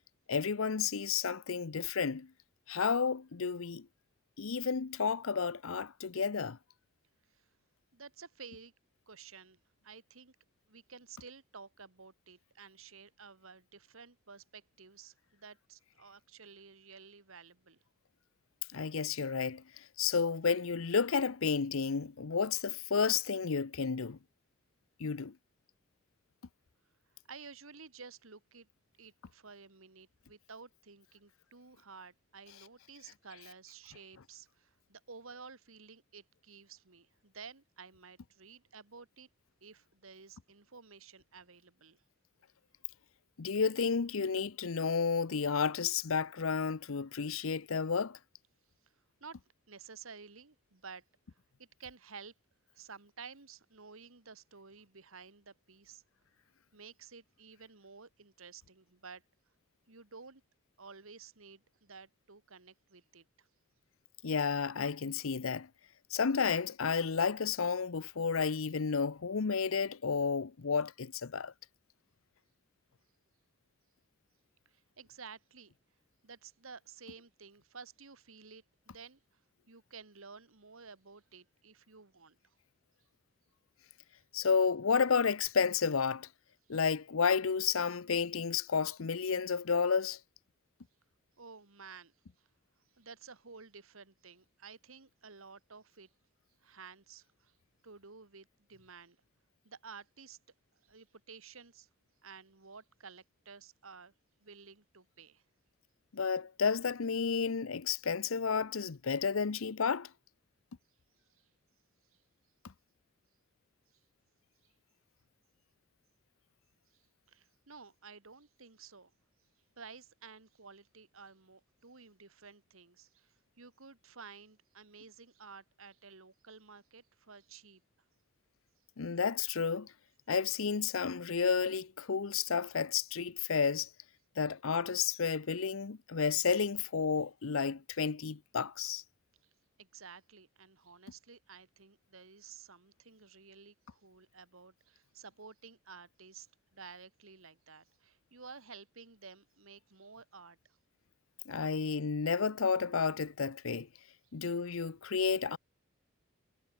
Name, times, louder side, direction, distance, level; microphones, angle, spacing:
voice 1, 0.3-2.3 2.7-3.9 4.4-6.6 18.7-24.2 25.0-25.4 43.4-48.2 64.2-65.7 66.1-71.5 84.3-86.3 86.7-90.2 106.1-110.1 129.0-129.9 130.3-133.9 134.4-139.0 151.5-153.9 154.3-155.6, left 5 dB, 80° left, 0.7 m, -31 dB
voice 2, 7.9-8.7 9.1-10.4 10.7-17.8 27.3-28.7 29.0-39.3 39.6-42.0 48.8-48.9 49.2-49.4 49.7-51.0 51.6-52.3 52.7-56.0 56.7-59.2 59.9-60.4 60.8-63.5 74.7-75.7 76.2-79.2 79.7-82.4 91.4-92.5 93.0-96.1 96.6-97.6 97.8-99.2 99.6-100.4 100.8-101.9 102.2-104.1 104.4-105.4 111.3-111.5 116.9-119.1 119.8-127.8 139.8-146.5 146.7-150.8, right 5 dB, 80° right, 1.9 m, -53 dB
head